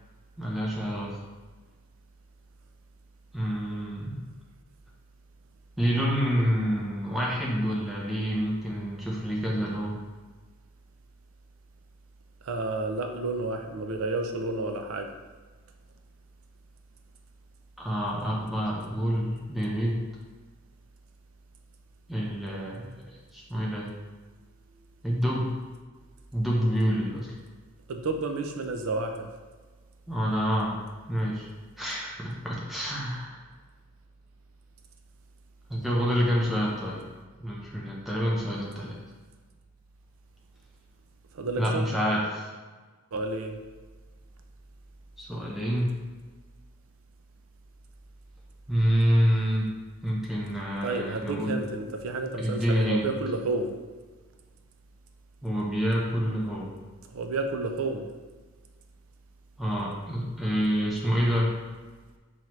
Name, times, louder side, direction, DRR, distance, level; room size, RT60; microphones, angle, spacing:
voice 1, 0.4-1.2 3.3-4.3 5.8-10.0 17.8-20.0 22.1-23.9 25.0-25.5 26.3-27.3 30.1-30.8 31.1-31.5 31.8-33.4 35.7-37.0 37.4-39.0 41.5-42.5 45.2-46.0 48.7-49.7 50.0-51.7 52.4-53.1 55.4-56.7 59.6-61.5, equal, ahead, -5 dB, 0.6 m, -27 dB
voice 2, 12.4-15.1 27.9-29.3 41.3-41.9 43.1-43.6 50.8-53.7 57.1-58.0, right 3 dB, 70° right, 4 dB, 0.4 m, -30 dB
3.7 x 2.9 x 3.0 m, 1.4 s
head